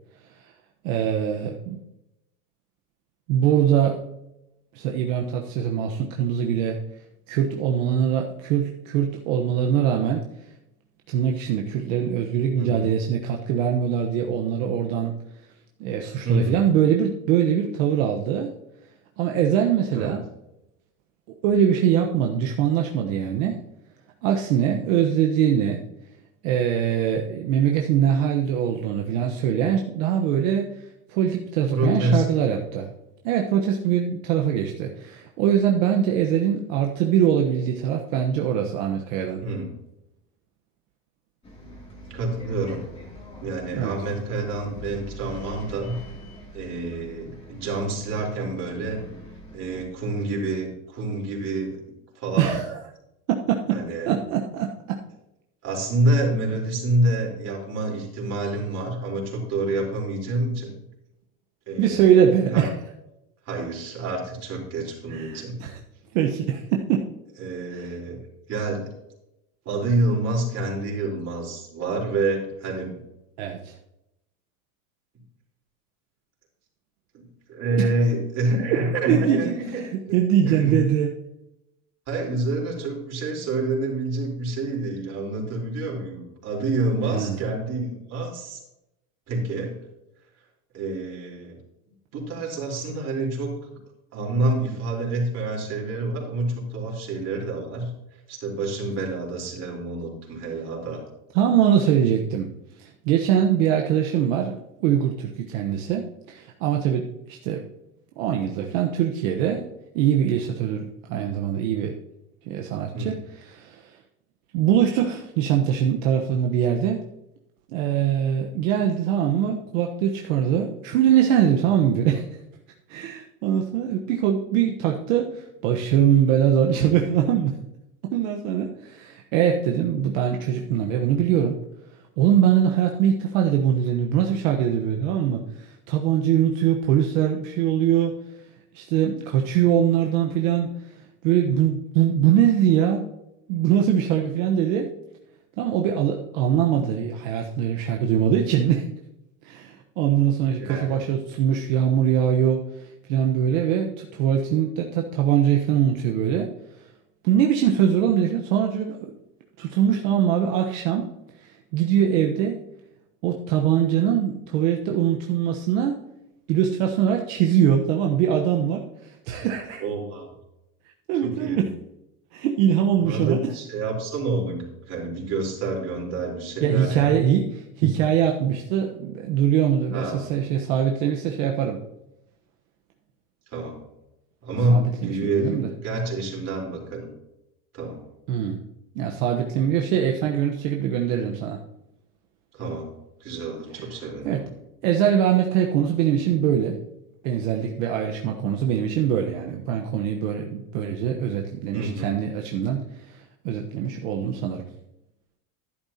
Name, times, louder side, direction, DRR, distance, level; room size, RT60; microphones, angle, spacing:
voice 1, 0.8-1.8 3.3-4.1 4.7-6.8 7.3-10.3 11.1-15.2 15.8-18.5 19.2-20.2 21.4-23.6 24.2-25.8 26.4-32.9 33.2-39.4 43.7-43.9 52.4-52.8 53.3-55.0 61.8-62.7 65.1-65.8 66.1-67.1 67.7-67.9 73.4-73.7 77.7-77.9 78.9-79.5 80.1-81.1 87.1-87.4 101.3-102.5 102.8-107.6 108.2-109.7 109.9-111.9 112.5-113.2 113.5-113.9 114.5-117.0 117.7-122.3 122.9-127.6 128.0-131.6 132.2-138.2 138.7-140.7 141.2-143.1 143.5-144.9 145.6-148.8 149.4-152.6 153.1-156.5 157.2-159.1 159.6-162.6 163.2-166.0 166.5-169.8 171.1-171.7 172.3-173.4 176.6-181.8 184.7-185.7 188.3-188.6 188.9-191.6 193.7-193.8 194.2-194.4 194.8-196.8 197.2-204.7, right 9 dB, 70° right, 1 dB, 1.2 m, -22 dB
voice 2, 12.6-12.9 16.2-16.6 19.9-20.2 31.7-32.3 39.4-39.7 42.1-42.9 43.4-46.0 46.5-49.0 49.5-51.8 52.2-52.6 53.7-54.1 55.6-60.7 61.7-62.7 63.5-65.6 67.4-68.2 68.5-68.9 69.7-73.0 77.1-77.2 77.5-80.2 80.4-80.8 82.1-88.6 89.3-89.8 90.7-91.6 92.1-93.8 94.1-97.9 98.3-101.0 112.9-113.2 150.6-151.0 169.8-170.3 171.2-171.6 173.0-177.1 179.9-180.3 183.5-183.8 184.4-187.1 187.7-188.1 192.5-192.9 193.2-194.4 201.7-202.1, right 2 dB, 40° right, -2 dB, 4.2 m, -27 dB
Bus, 41.4-49.8, equal, 15° left, 2.8 m, -43 dB
12.0 x 10.0 x 2.9 m, 0.87 s
supercardioid pair, 125°, 41 cm